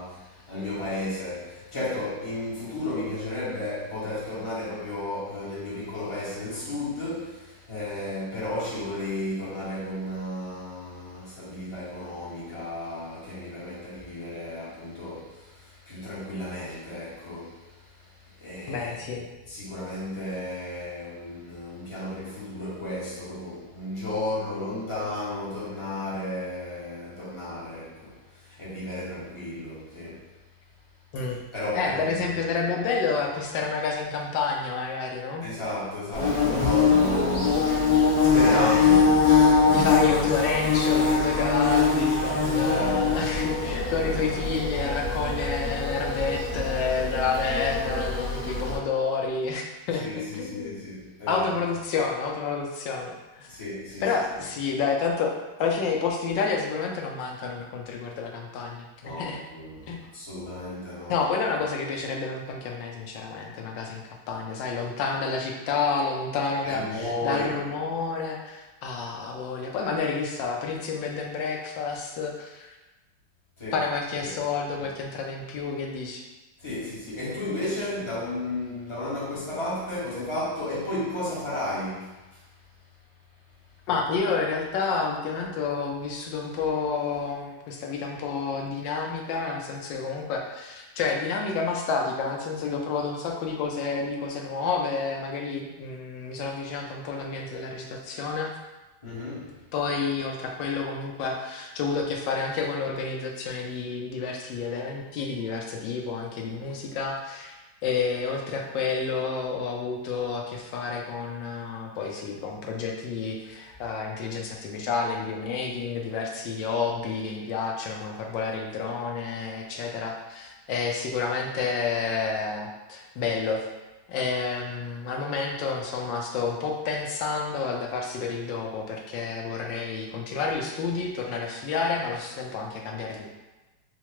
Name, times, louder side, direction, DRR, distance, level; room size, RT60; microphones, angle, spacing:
voice 1, 0.0-17.7 18.4-30.2 31.5-32.2 35.4-39.2 39.5-40.1 42.5-43.2 44.0-44.1 50.0-51.5 53.5-54.1 59.0-61.3 66.6-67.6 73.6-73.8 74.2-74.3 76.6-82.1 99.0-99.6, left 1 dB, 20° left, -8 dB, 0.8 m, -33 dB
voice 2, 18.7-19.2 31.1-31.4 31.7-35.5 38.5-38.9 39.7-50.8 51.3-53.5 54.0-55.3 55.6-59.4 59.9-60.0 61.1-72.7 73.7-76.2 83.9-98.5 99.7-107.6 107.8-123.7 124.1-133.3, left 5 dB, 85° left, 1 dB, 1.3 m, -29 dB
Bird / Buzz, 36.1-48.8, left 5 dB, 55° left, 1.4 m, -23 dB
4.6 x 2.1 x 3.0 m, 1.1 s
omnidirectional pair, 1.9 m